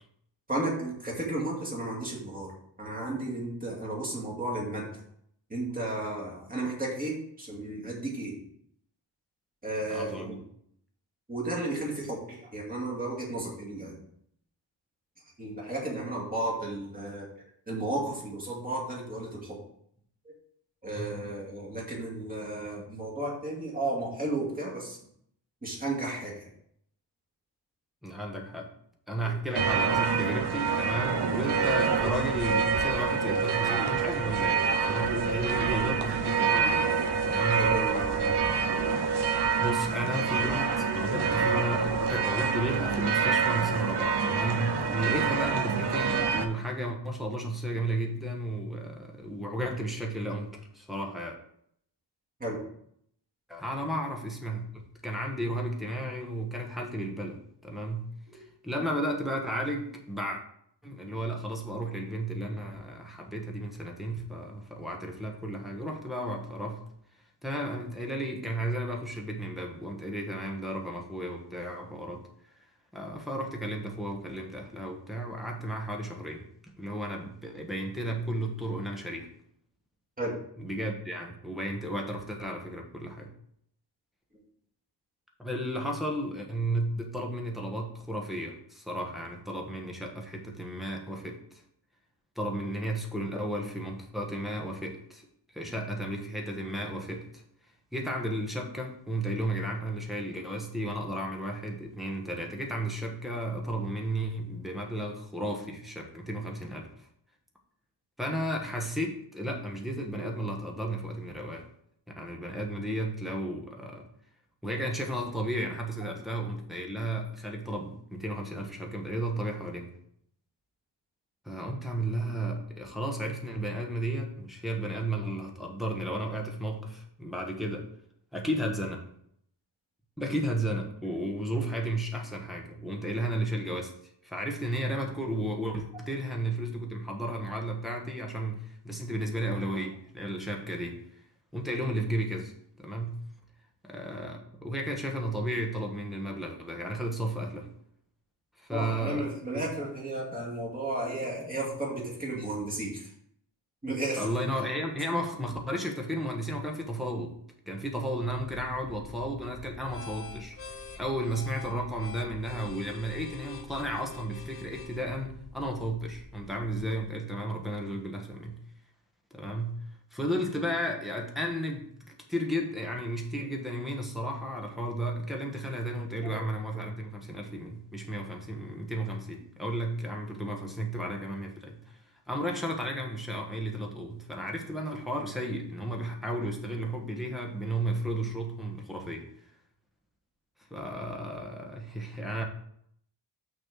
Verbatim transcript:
فانا كفكر مهندس انا ما عنديش المهاره، انا عندي إن انت، انا ببص الموضوع للماده. انت، انا محتاج ايه عشان اديك ايه. اه آه. فاهم. وده اللي بيخلي فيه حب، يعني انا ده وجهه نظري. ال- الحاجات اللي بنعملها لبعض، ال- المواقف اللي قصاد بعض، ده اللي بيولد الحب. آه لكن ال- الموضوع التاني اه ما هو حلو وبتاع، بس مش انجح حاجه. عندك حق. انا هحكي لك على مثلا تجربتي، تمام، وانت كراجل مثلا واحد زي حضرتك مثلا انت مش عايز يبقى زيك، تمام، هي دي بالظبط الحته دي. تمام. بص انا في بنت غلطت فيها، اتعلقت بيها في المستشفى وانا سنه رابعه، تمام، لقيتها بقى مدركه وحاجه ما شاء الله، شخصيه جميله جدا و... وعجبت بالشكل لا انكر الصراحه يعني. حلو. على ما اعرف اسمها كنت كان عندي رهاب اجتماعي وكانت حالتي بالبلد، تمام. لما بدات بقى اتعالج بعد، اللي هو لا خلاص بقى اروح للبنت اللي انا حبيتها دي من سنتين ف... ف... واعترف لها بكل حاجه، رحت بقى واعترفت. تمام، قامت قايله لي، كانت عايزاني بقى اخش البيت من باب، وقامت قايله لي تمام ده رقم اخويا وبتاع وحوارات. آه، فرحت كلمت اخوها وكلمت اهلها وبتاع، وقعدت معاها حوالي شهرين، اللي هو انا ب- بينت لها بكل الطرق ان انا شريك، حلو. بجد يعني، وبينت واعترفت لها على فكره بكل حاجه. اللي حصل ان اتطلب مني طلبات خرافيه الصراحه يعني، اتطلب مني شقه في حته ما، وافقت. طلب مني ان هي تسكن الاول في منطقه ما، وافقت. شقه تمليك في حته ما، وافقت. جيت عند الشبكه وقمت قايل لهم يا جدعان انا اللي شايل جوازتي وانا اقدر اعمل واحد اتنين تلاته. جيت عند الشبكه طلبوا مني بمبلغ خرافي في الشبكه مئتين وخمسين الف. فانا حسيت لا، مش ديت البني ادم اللي هتقدرني في وقت من الاوقات. يعني البني ادم ديت لو آه، وهي كانت شايفه ان ده طبيعي يعني، حتى سالتها وقمت قايل لها خالد طلب مئتين وخمسين الف شبكه، قمت قايل ده الطبيعي حوالينا. فقمت اعمل لها خلاص، عرفت ان البني ادمه ديت مش هي البني ادمه اللي هتقدرني لو انا وقعت في موقف بعد كده. اكيد هتزنق، اكيد هتزنق، و- وظروف حياتي مش احسن حاجه. وقمت قايل لها انا اللي شايل جوازتي. فعرفت ان هي رمت كل، و- وقلت لها ان الفلوس دي كنت محضرها المعادله بتاعتي عشان، بس انت بالنسبه لي اولويه، اللي هي الشبكه دي. قمت قايل لهم اللي في جيبي كذا، تمام. آه وهي كانت شايفه ان طبيعي طلب مني المبلغ ده يعني، خدت صف اهلها. ف اه هي من من الاخر، هي الموضوع، هي هي اختار بتفكير المهندسين من الاخر. الله ينور. هي هي ما ما اختارتش في تفكير المهندسين، وكان في تفاوض، كان في تفاوض ان انا ممكن اقعد واتفاوض، وانا اتكلم، انا ما اتفاوضتش. اول ما سمعت الرقم ده منها ولما لقيت ان هي مقتنعه اصلا بالفكره ابتداء، انا ما اتفاوضتش. قمت عامل ازاي؟ قمت قايل تمام ربنا يرزقك بالله احسن مني. تمام. فضلت بقى يعني اتأنب كتير جدا يعني، مش كتير جدا، يومين الصراحه على الحوار ده. كلمت خالها تاني وقلت له يا عم انا موافق على مئتين وخمسين الف جنيه، مش مية وخمسين، مئتين وخمسين، اقول لك يا عم تلتمية وخمسين اكتب عليها كمان مية في المية. قام رايح شرط عليها كمان في الشقه وقايل لي ثلاث اوض. فانا عرفت بقى ان الحوار سيء، ان هم بيحاولوا يستغلوا حبي ليها بان هم يفرضوا شروطهم الخرافيه. ف يعني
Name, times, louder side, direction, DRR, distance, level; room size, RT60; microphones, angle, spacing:
voice 1, 0.5-2.5 2.8-5.0 5.5-8.4 9.6-10.4 11.3-14.0 15.4-17.3 17.7-19.6 20.2-20.3 20.8-25.0 25.6-26.5 29.2-29.3 37.6-38.5 52.4-52.7 58.3-58.4 80.2-80.4 110.1-110.3 116.1-116.2 131.0-131.2 148.7-153.1 153.8-154.3 176.2-176.5, right 1 dB, 20° right, -4 dB, 2.3 m, -34 dB
voice 2, 9.9-10.4 20.9-21.1 28.0-28.7 29.1-36.9 37.2-37.7 39.6-51.4 53.5-54.6 55.0-60.4 60.8-66.8 67.4-72.2 72.9-76.4 76.8-79.3 80.6-83.3 85.4-91.6 92.4-95.3 95.5-97.4 97.9-107.1 108.2-111.7 112.2-114.1 114.6-119.9 121.4-127.8 128.3-129.0 130.2-133.9 134.2-141.0 141.5-143.2 143.8-147.7 148.6-149.3 149.5-149.6 154.2-157.3 157.7-168.6 169.3-169.8 170.1-171.9 172.3-181.8 182.3-189.2 190.7-192.4, right 1 dB, ahead, -1 dB, 1.2 m, -33 dB
sound 1, 29.5-46.5, right 6 dB, 60° right, 0.8 m, -27 dB
sound 2, 158.2-167.0, left 4 dB, 30° left, 0.8 m, -46 dB
6.2 x 4.2 x 6.3 m, 0.69 s
wide cardioid pair, 150°, 46 cm